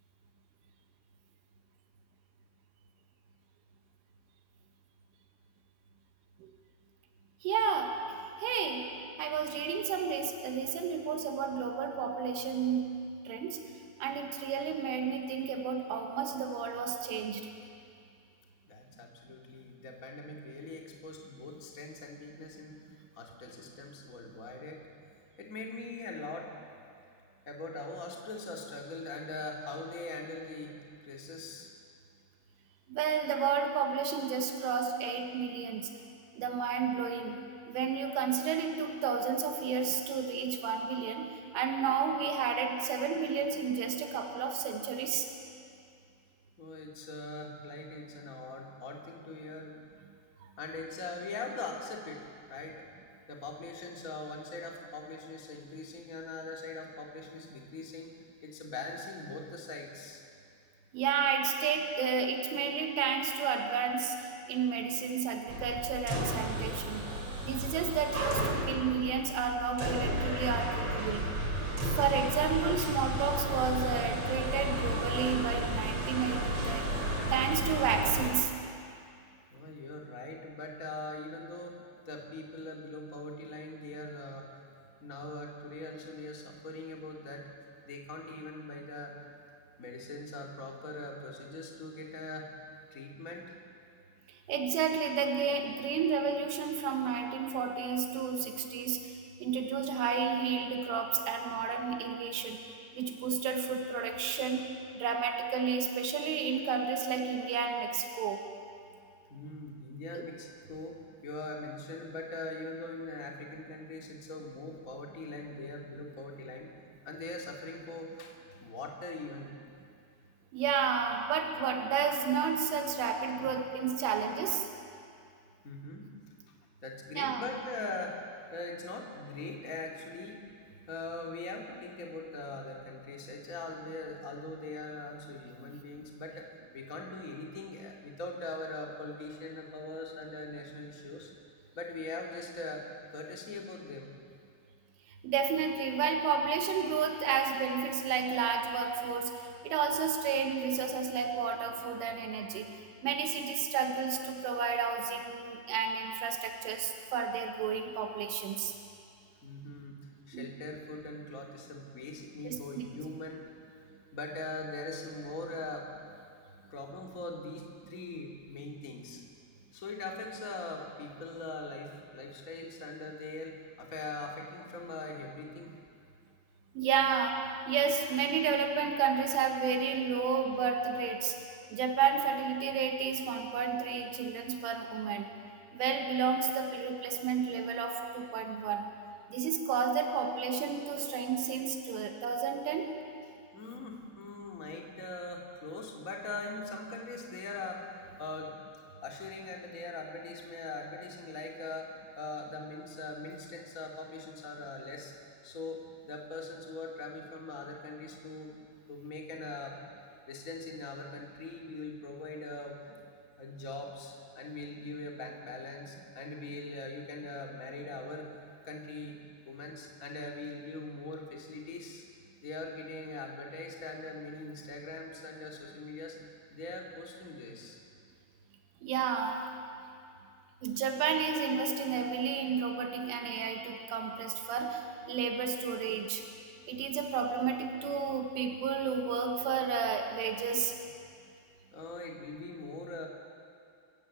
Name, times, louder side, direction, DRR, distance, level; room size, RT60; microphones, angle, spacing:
voice 1, 7.4-8.9 9.2-12.9 13.3-13.6 14.0-17.4 32.9-35.9 36.4-37.4 37.7-45.3 60.9-67.0 67.4-71.2 71.9-76.9 77.3-78.5 94.5-99.1 99.4-102.6 102.9-104.7 105.0-108.4 110.1-110.3 120.5-124.7 127.2-127.4 145.2-152.7 153.0-158.7 160.3-160.5 162.5-162.9 176.8-177.4 177.7-181.4 181.7-185.3 185.7-188.9 189.3-192.9 228.8-229.4 230.6-236.2 236.7-240.7, right 6 dB, 85° right, 4 dB, 3.9 m, -31 dB
voice 2, 18.7-22.8 23.1-24.8 25.4-26.5 27.4-30.8 31.0-31.7 46.6-49.8 50.6-52.8 53.3-58.1 58.4-60.2 79.5-81.8 82.0-84.5 85.0-87.5 87.8-89.1 89.8-92.5 92.9-93.6 109.3-116.7 117.0-119.5 123.4-123.5 125.6-126.1 126.8-128.2 128.5-130.4 130.9-136.5 136.7-141.3 141.7-142.8 143.1-144.1 159.4-160.0 160.3-163.5 164.1-165.9 166.7-169.2 169.7-175.7 193.5-198.5 199.0-201.9 202.1-205.1 205.4-208.5 208.9-209.7 210.3-212.8 213.4-218.3 218.6-219.2 219.4-222.0 222.4-226.2 226.5-227.8 241.7-243.1, left 3 dB, 35° left, 0 dB, 1.3 m, -42 dB
electric hoist, 65.5-78.3, right 1 dB, 35° right, 3.7 m, -33 dB
28.0 x 16.5 x 7.4 m, 2.4 s
omnidirectional pair, 5.6 m